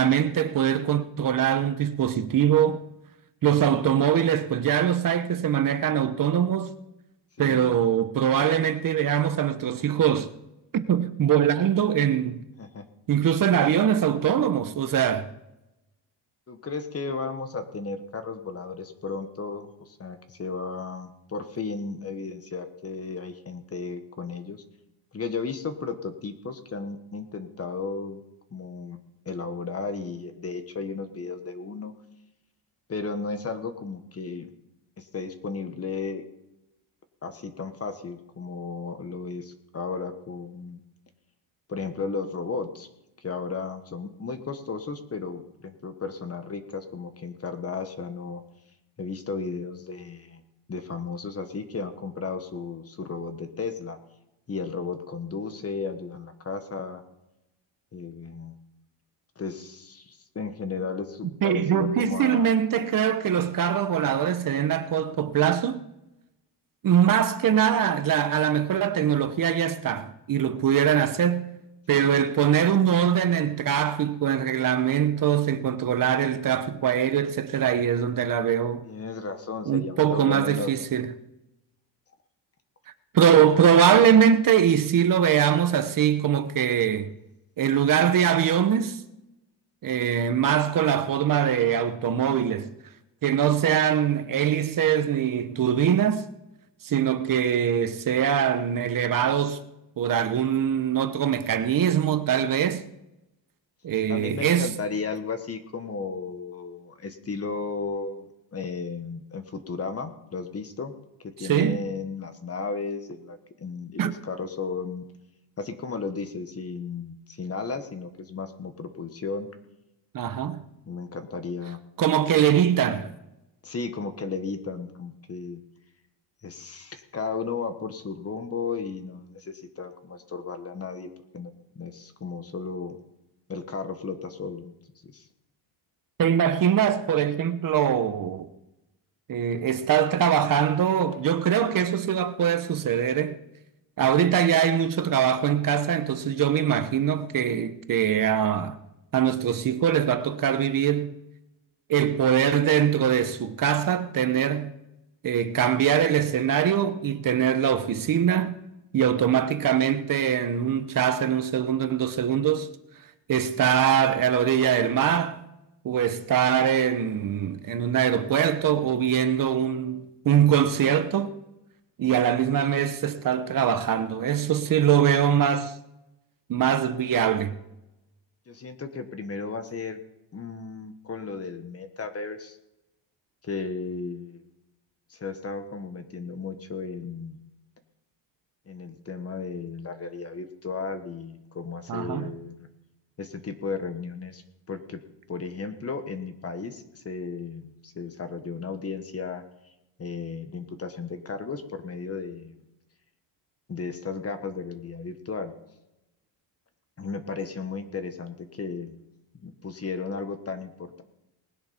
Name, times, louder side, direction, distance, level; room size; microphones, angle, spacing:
voice 1, 0.0-2.8 3.4-6.7 7.4-10.3 10.7-12.5 13.1-15.3 61.4-65.8 66.8-71.5 71.9-78.8 79.7-81.1 83.1-87.1 87.6-89.0 89.8-92.7 93.2-96.2 96.8-99.6 100.0-102.9 103.8-104.7 111.4-111.8 114.0-114.1 120.1-120.6 122.0-123.1 136.2-138.5 139.3-143.4 144.0-148.8 149.1-151.1 151.9-154.7 155.2-158.6 158.9-162.7 163.3-165.4 165.8-171.3 172.0-175.7 176.5-177.5 191.9-192.3, right 9 dB, 50° right, 1.0 m, -22 dB
voice 2, 7.4-7.8 12.6-12.9 16.5-24.6 25.1-28.2 28.5-29.0 29.3-31.9 32.9-34.5 35.0-36.2 37.2-40.8 41.7-42.9 43.2-48.4 49.0-50.4 50.7-54.0 54.5-57.0 57.9-58.6 59.4-62.5 71.9-72.2 78.8-80.9 104.1-110.9 111.4-115.0 115.6-119.5 120.9-121.8 123.6-125.6 126.4-131.1 131.3-133.0 133.5-134.7 135.1-135.3 178.5-180.0 180.3-182.6 183.4-184.4 185.1-187.4 188.7-192.7 193.2-194.4 194.7-195.0 195.3-199.4 200.0-202.6 203.7-205.5 207.0-209.0 209.4-211.0, left 4 dB, 35° left, 1.6 m, -34 dB
19.5 x 10.5 x 4.4 m
cardioid pair, 115°, 44 cm